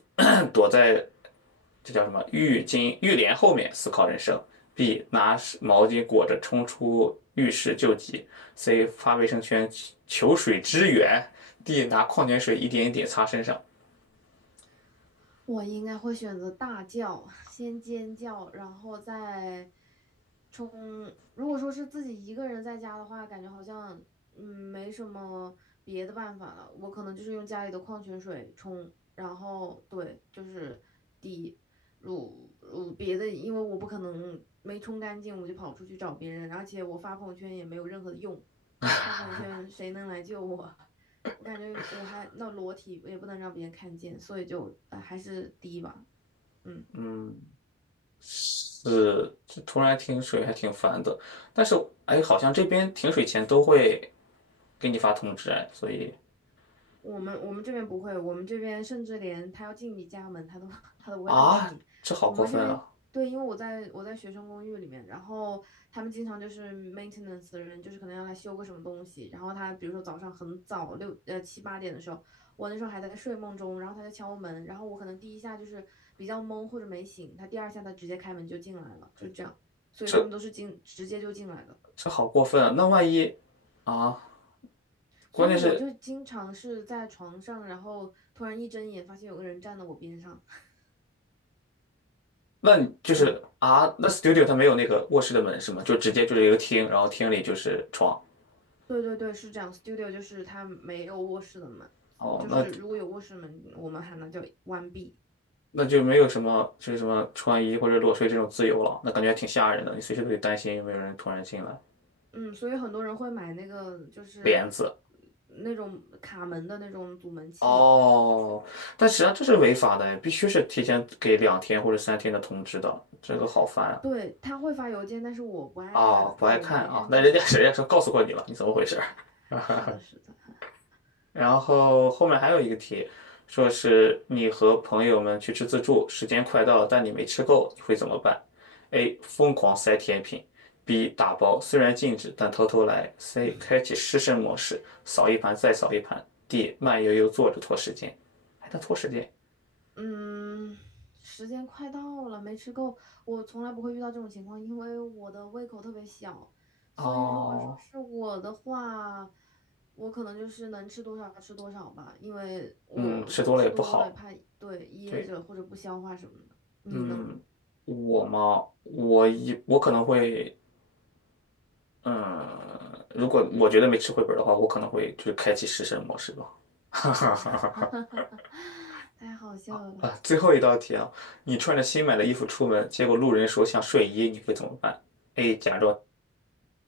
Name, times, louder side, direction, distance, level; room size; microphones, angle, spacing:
voice 1, 0.2-1.0 1.8-4.4 4.8-7.1 7.4-13.6 38.8-39.4 41.2-41.3 41.7-42.0 46.9-47.4 48.2-49.3 49.7-54.0 54.8-56.1 61.3-61.7 62.0-62.8 80.1-80.2 82.0-83.3 83.9-84.3 85.3-85.7 92.6-98.2 102.2-102.6 105.7-111.8 114.4-114.9 117.6-124.0 125.9-129.1 129.5-129.9 131.3-138.4 138.7-140.4 140.9-146.2 146.5-148.1 148.7-149.2 157.0-157.7 163.0-164.0 165.1-165.2 166.9-167.3 167.9-168.6 168.9-170.5 172.0-176.5 176.9-177.9 178.9-179.0 180.0-184.9 185.4-185.9, left 2 dB, 90° left, 0.7 m, -23 dB
voice 2, 15.5-19.7 20.5-24.0 24.3-25.5 25.9-28.9 29.2-30.8 31.2-31.5 32.0-38.4 39.1-40.7 41.4-46.0 46.6-46.8 57.0-61.8 62.3-62.8 63.1-79.5 79.9-81.7 85.2-88.1 88.3-90.7 93.1-93.4 98.9-101.9 102.4-105.1 112.3-114.6 115.5-117.8 123.4-123.6 124.0-127.7 129.4-130.1 130.4-130.6 143.4-143.7 150.0-150.9 151.2-156.4 157.0-159.3 160.0-166.5 166.8-167.3 177.3-178.2 178.5-180.1, right 1 dB, 20° right, 1.1 m, -38 dB
2.8 x 2.3 x 2.3 m
head